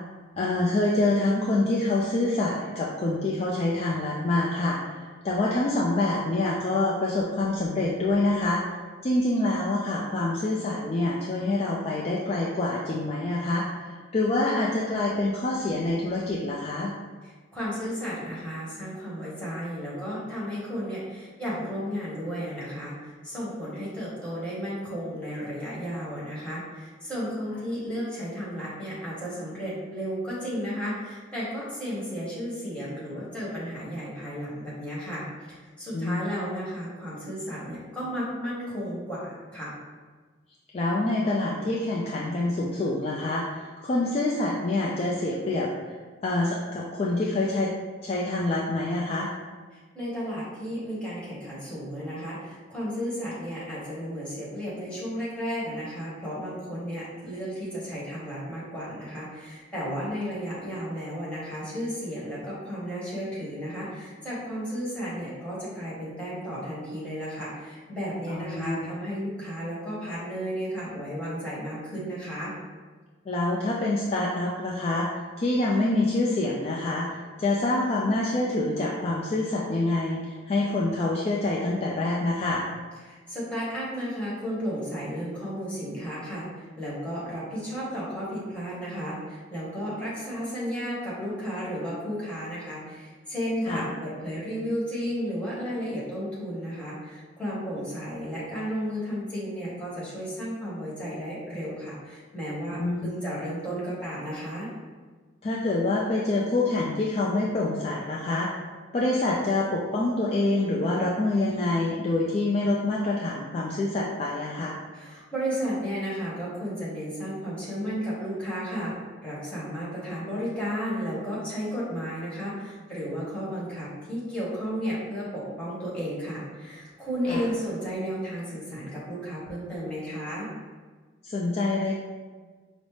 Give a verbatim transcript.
เอ่อเคยเจอทั้งคนที่เขาซื่อสัตย์กับคนที่เขาใช้ทางลัดมาค่ะแต่ว่าทั้งสองแบบเนี่ยก็ประสบความสำเร็จด้วยนะคะจริงๆแล้วอะค่ะความซื่อสัตย์เนี่ยช่วยให้เราไปได้ไกลกว่าจริงไหมอะคะหรือว่าอาจจะกลายเป็นข้อเสียในธุรกิจล่ะคะความซื่อสัตย์อะนะคะสร้างความไว้ใจแล้วก็ทำให้คนเนี่ยอยากร่วมงานด้วยอะนะคะส่งผลให้เติบโตได้มั่นคงในระยะยาวอะนะคะส่วนคนที่เลือกใช้ทางลัดเนี่ยอาจจะสำเร็จเร็วก็จริงนะคะแต่ก็เสี่ยงเสียชื่อเสียงหรือว่าเจอปัญหาใหญ่ภายหลังแบบเนี้ยค่ะสุดอืท้ายมแล้วนะคะความซื่อสัตย์เนี่ยก็มักมั่นคงกว่าค่ะ แล้วในตลาดที่แข่งขันกันสูงๆล่ะคะคนซื่อสัตย์เนี่ยจะเสียเปรียบเอ่อสกับคนที่เขาใช้ใช้ทางลัดไหมอะคะในตลาดที่มีการแข่งขันสูงอะนะคะความซื่อสัตย์เนี่ยอาจจะดูเหมือนเสียเปรียบในช่วงแรกๆอะนะคะเพราะบางคนเนี่ยเลือกที่จะใช้ทางลัดมากกว่านะคะแต่ว่าในระยะยาวแล้วอะนะคะชื่อเสียงแล้วก็ความน่าเชื่อถือนะคะจากความซื่อสัตย์เนี่ยก็จะกลายเป็นแต้มต่อทันทีเลยล่ะค่ะแบบเนี้อ๋อยนะคะทำให้ลูกค้าแล้วก็พาร์ทเนอร์เนี่ยค่ะไว้วางใจมากขึ้นนะคะ แล้วถ้าเป็นสตาร์ตอัพล่ะคะที่ยังไม่มีชื่อเสียงนะคะจะสร้างความน่าเชื่อถือจากความซื่อสัตย์ยังไงให้คนเขาเชื่อใจตั้งแต่แรกนะคะสตาร์ตอัพนะคะควรโปร่งใสเรื่องข้อมูลสินค้าค่ะแล้วก็รับผิดชอบต่อข้อผิดพลาดนะคะแล้วก็รักษาสัญญากับลูกค้าหรือว่าคู่ค้านะคะเช่นค่ะค่ะเปิดเผยรีวิวจริงหรือว่ารายละเอียดต้นทุนนะคะความโปร่งใสและการลงมือทำจริงเนี่ยก็จะช่วยสร้างความไว้ใจได้เร็วค่ะแม้ว่าอืมเพิ่งจะเริ่มต้นก็ตามนะคะ ถ้าเกิดว่าไปเจอคู่แข่งที่เขาไม่โปร่งใสล่ะคะบริษัทจะปกป้องตัวเองหรือว่ารับมือยังไงโดยที่ไม่ลดมาตรฐานความซื่อสัตย์ไปอะค่ะบริษัทเนี่ยนะคะก็ควรจะเน้นสร้างความเชื่อมั่นกับลูกค้าค่ะรักษามาตรฐานบริการแล้วก็ใช้กฎหมายนะคะหรือว่าข้อบังคับที่เกี่ยวข้องเนี่ยเพื่อปกป้องตัวเองค่ะคุณเอค่ะงสนใจแนวทางสื่อสารกับลูกค้าเพิ่มเติมไหมคะสนใจเลย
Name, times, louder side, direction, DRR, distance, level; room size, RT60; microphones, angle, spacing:
voice 1, 0.4-8.6 9.0-16.9 35.9-36.3 40.7-45.7 46.2-47.7 48.0-49.3 68.3-68.9 73.3-75.1 75.4-77.1 77.4-82.6 93.7-93.9 102.8-103.1 105.4-108.5 108.9-114.8 127.3-127.5 131.2-131.9, left 2 dB, 30° left, -4 dB, 0.3 m, -26 dB
voice 2, 17.2-35.2 35.5-39.7 49.7-72.5 83.0-104.7 114.9-118.9 119.2-130.5, equal, 5° left, -8 dB, 1.3 m, -33 dB
5.3 x 2.0 x 3.1 m, 1.4 s
head